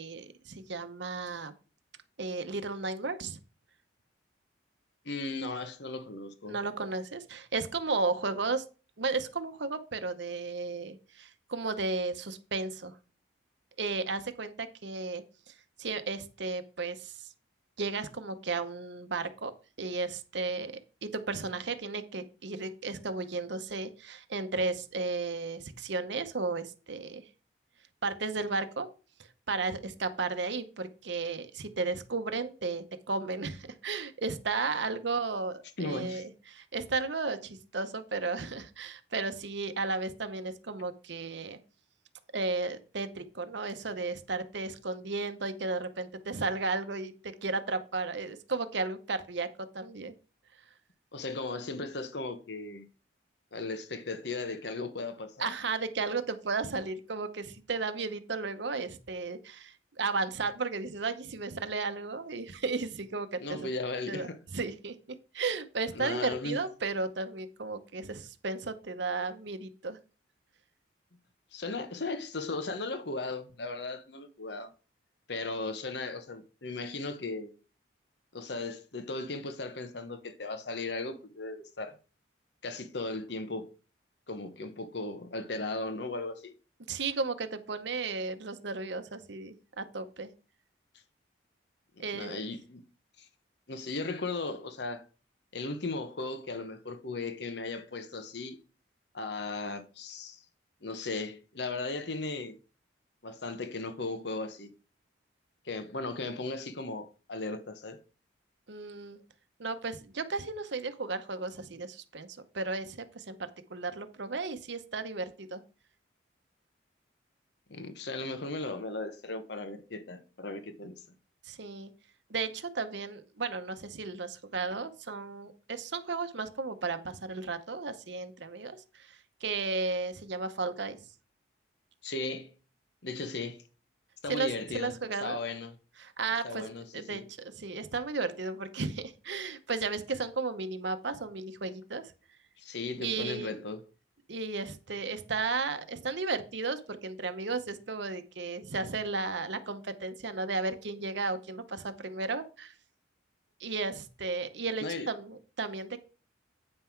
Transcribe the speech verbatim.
eh, se llama eh, Little Nightmares. Mm, no, ese no lo ¿No conozco. lo conoces? Es como juegos, bueno, es como un juego, pero de, como de suspenso. Eh, haz de cuenta que si este, pues llegas como que a un barco y este, y tu personaje tiene que ir escabulléndose entre eh, secciones o este partes del barco para escapar de ahí, porque si te descubren, te, te comen. Está algo, No manches. eh, está algo chistoso, pero, pero sí, a la vez también es como que eh, tétrico, ¿no? Eso de estarte escondiendo y que de repente te salga algo y te quiera atrapar. Es como que algo cardíaco también. O sea, como siempre estás como que a la expectativa de que algo pueda pasar. Ajá, de que algo te pueda salir, como que sí te da miedito luego, este, avanzar porque dices, ay, ¿y si me sale algo? Y, y sí, como que te No, hace, pues ya valió. sí, pues está No, divertido, pues, pero también como que ese suspenso te da miedito. suena, suena chistoso. O sea, no lo he jugado, la verdad, no lo he jugado. Pero suena, o sea, me imagino que, o sea, de, de todo el tiempo estar pensando que te va a salir algo, pues debes de estar casi todo el tiempo como que un poco alterado, ¿no? O algo así. Sí, como que te pone los nervios así a tope. No, Eh, y- no sé, yo recuerdo, o sea, el último juego que a lo mejor jugué que me haya puesto así, ah, pues, no sé, la verdad ya tiene bastante que no juego un juego así, que, bueno, que me ponga así como alerta, ¿sabes? mm, no, pues yo casi no soy de jugar juegos así de suspenso, pero ese pues en particular lo probé y sí está divertido. Mm, pues a lo mejor me lo, me lo descargo para ver qué tal, para ver qué tal está. Sí, de hecho también, bueno, no sé si lo has jugado, son, es- son juegos más como para pasar el rato, así entre amigos, que se llama Fall Guys. Sí, de hecho sí, está ¿Sí muy los, sí lo has divertido, está jugado? bueno, Ah, está pues bueno, sí, de sí. hecho, sí, está muy divertido porque pues ya ves que son como minimapas o minijueguitos Sí, te ponen y, reto. y este, está, están divertidos porque entre amigos es como de que se hace la, la competencia, ¿no? De a ver quién llega o quién lo pasa primero. Y este, y el No, hecho y- tam- también de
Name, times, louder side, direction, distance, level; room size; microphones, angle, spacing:
voice 1, 0.0-1.5 2.2-3.4 6.5-8.6 9.0-12.9 13.8-17.3 17.8-20.7 21.0-27.3 28.0-28.9 29.5-41.6 42.3-50.1 55.4-63.7 64.1-70.0 86.9-90.3 92.0-92.4 108.7-109.2 109.6-112.3 112.5-115.6 121.5-121.9 122.3-131.0 134.3-135.4 136.0-136.7 136.9-142.1 143.0-143.6 144.3-152.7 153.6-156.0, right 3 dB, 65° right, 0.9 m, -34 dB
voice 2, 5.0-6.6 35.8-36.2 51.1-52.9 53.5-55.5 63.4-64.4 65.9-66.6 71.5-74.7 75.3-77.5 78.3-82.0 82.6-83.7 84.3-86.5 92.0-92.8 93.2-93.3 93.7-95.0 95.5-98.6 99.1-100.4 100.8-102.6 103.2-104.7 105.6-108.0 117.7-121.0 132.0-132.5 133.0-133.6 134.2-134.9 135.2-135.8 136.4-137.2 142.6-143.8 154.8-155.1, left 3 dB, 60° left, 1.0 m, -37 dB
8.8 x 5.7 x 4.5 m
head